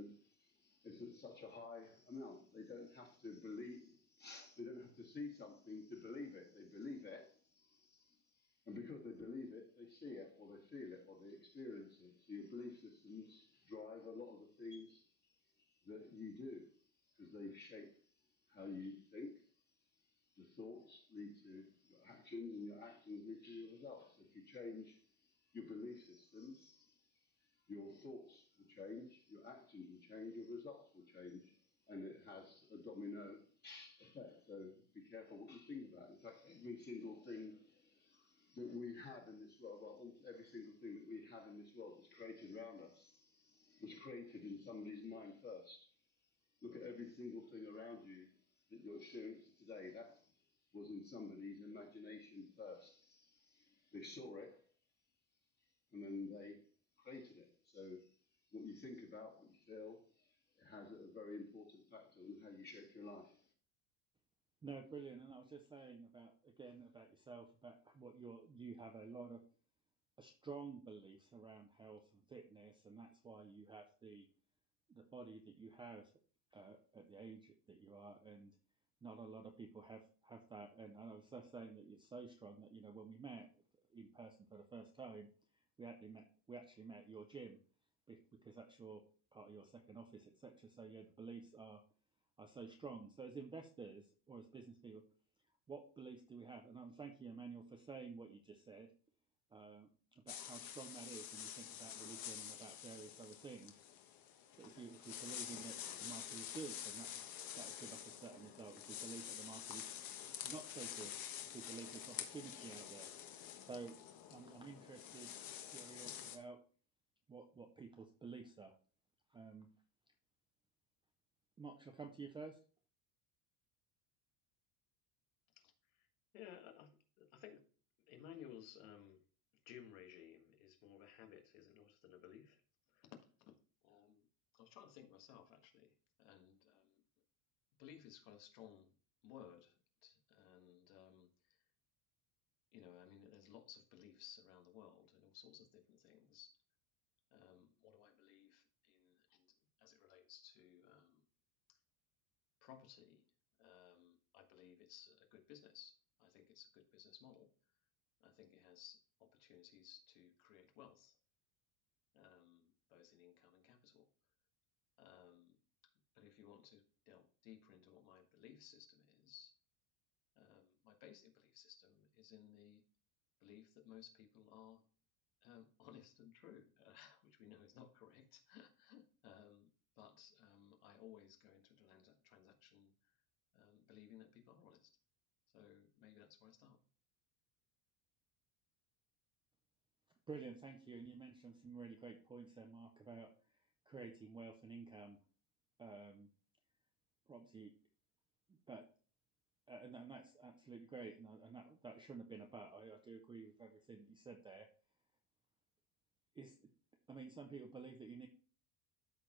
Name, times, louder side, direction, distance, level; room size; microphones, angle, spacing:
voice 1, 0.0-8.2 8.6-15.1 15.8-16.8 17.0-18.0 18.5-19.5 20.3-27.1 27.7-31.6 31.9-45.9 46.6-48.3 48.7-50.3 50.7-54.6 55.9-56.6 57.0-58.1 58.5-63.5, left 3 dB, 20° left, 1.6 m, -51 dB
voice 2, 64.6-69.4 70.2-74.3 74.9-76.1 76.5-78.6 79.0-83.6 83.9-85.3 85.5-87.6 88.1-89.0 89.3-91.8 92.4-95.0 95.7-98.9 99.5-103.7 104.6-107.2 107.5-109.9 110.4-111.2 111.5-113.9 114.3-115.3 115.7-116.6 117.3-118.7 119.3-119.7 121.6-122.6 190.3-193.3 193.9-195.2 195.8-196.3 197.3-197.7 198.5-198.8 199.7-204.7 206.3-206.7 207.1-208.3, right 4 dB, 10° right, 0.3 m, -53 dB
sound 1, 100.3-116.4, left 10 dB, 45° left, 1.2 m, -49 dB
voice 3, 125.5-126.1 126.3-127.7 128.1-129.2 129.6-132.6 132.9-133.5 133.8-134.3 134.5-137.0 137.8-138.9 139.2-141.7 142.7-146.6 147.3-151.2 151.7-151.8 152.6-153.3 153.6-157.5 158.2-161.2 162.1-164.1 165.0-165.6 165.8-169.6 170.3-172.8 173.4-174.8 175.4-183.2 183.5-185.0 185.5-186.8, left 11 dB, 85° left, 1.7 m, -60 dB
13.0 x 4.3 x 3.0 m
cardioid pair, 150°, 48 cm